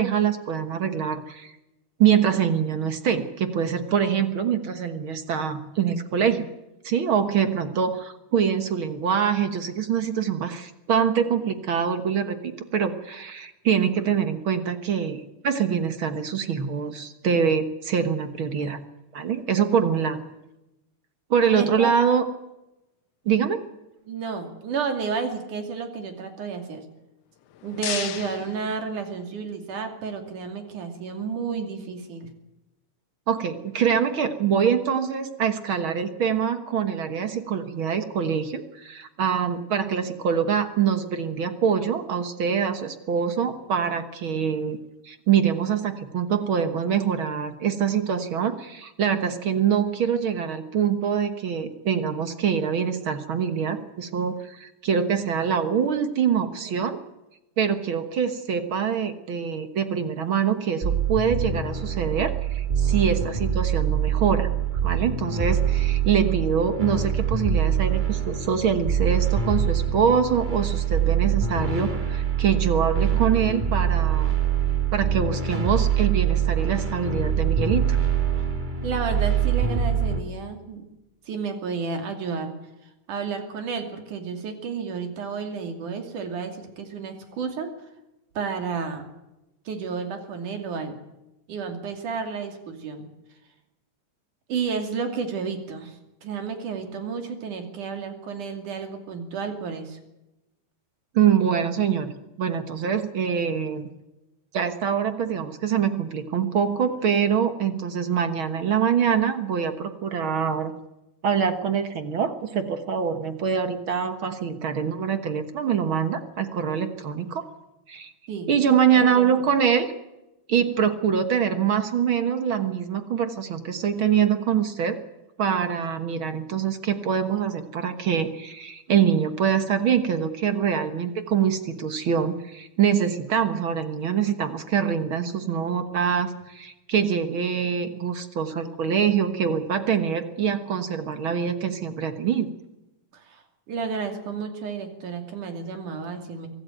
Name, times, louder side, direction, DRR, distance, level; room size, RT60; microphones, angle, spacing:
voice 1, 0.0-1.5 2.0-6.5 6.8-18.8 19.1-20.2 21.3-22.3 23.2-23.6 33.3-44.8 45.0-57.0 57.6-64.5 64.8-74.3 74.9-78.0 101.1-102.1 102.4-103.9 104.5-110.7 111.2-117.4 117.9-118.1 118.5-119.9 120.5-125.0 125.4-142.5, right 7 dB, 55° right, 9 dB, 1.7 m, -24 dB
voice 2, 21.6-21.9 24.1-26.8 27.6-32.3 56.6-56.8 66.1-66.5 78.4-78.5 78.8-80.8 81.3-82.5 83.1-87.7 88.4-89.0 89.7-91.0 91.5-93.1 94.5-100.0 118.3-118.5 118.9-119.5 143.1-146.5, right 5 dB, 80° right, 5 dB, 4.2 m, -31 dB
sound 1, 27.3-29.5, left 12 dB, 65° left, 1.7 m, -36 dB
sound 2, 60.8-80.2, right 8 dB, 20° right, 1.3 m, -24 dB
24.0 x 14.0 x 9.2 m, 0.95 s
omnidirectional pair, 3.6 m